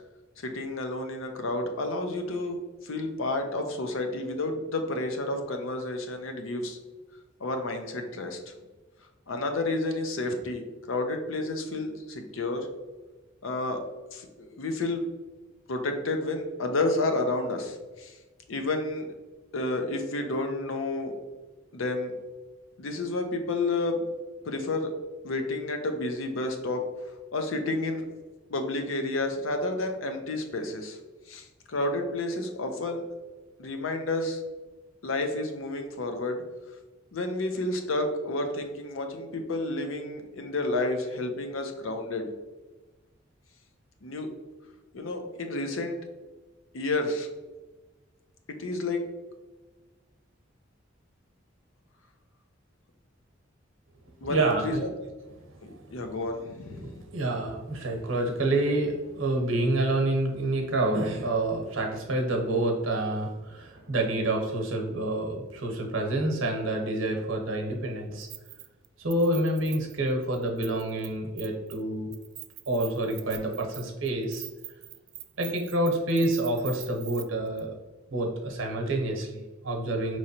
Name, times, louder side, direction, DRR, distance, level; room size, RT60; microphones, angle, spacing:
voice 1, 0.4-6.8 7.4-8.5 9.3-10.6 10.9-12.7 13.4-13.8 14.1-15.1 15.7-18.2 18.5-19.1 19.5-21.1 21.7-22.1 22.8-24.1 24.4-24.9 25.2-27.0 27.3-28.1 28.5-31.0 31.3-33.1 33.6-34.4 35.0-36.4 37.1-42.3 44.0-44.3 44.9-46.0 46.7-47.3 48.6-49.1 54.2-54.9 55.6-57.0, left 2 dB, 85° left, 5 dB, 0.6 m, -30 dB
voice 2, 54.3-54.8 55.7-56.0 56.8-68.3 69.0-72.1 72.7-74.4 75.4-77.8 78.1-80.2, right 1 dB, 75° right, 2 dB, 0.9 m, -28 dB
Keys jangling, 68.2-68.9 69.1-71.1 71.4-71.8 72.1-77.2 77.6-77.7, right 14 dB, 60° right, 0.3 m, -43 dB
4.9 x 3.1 x 2.8 m, 1.2 s
head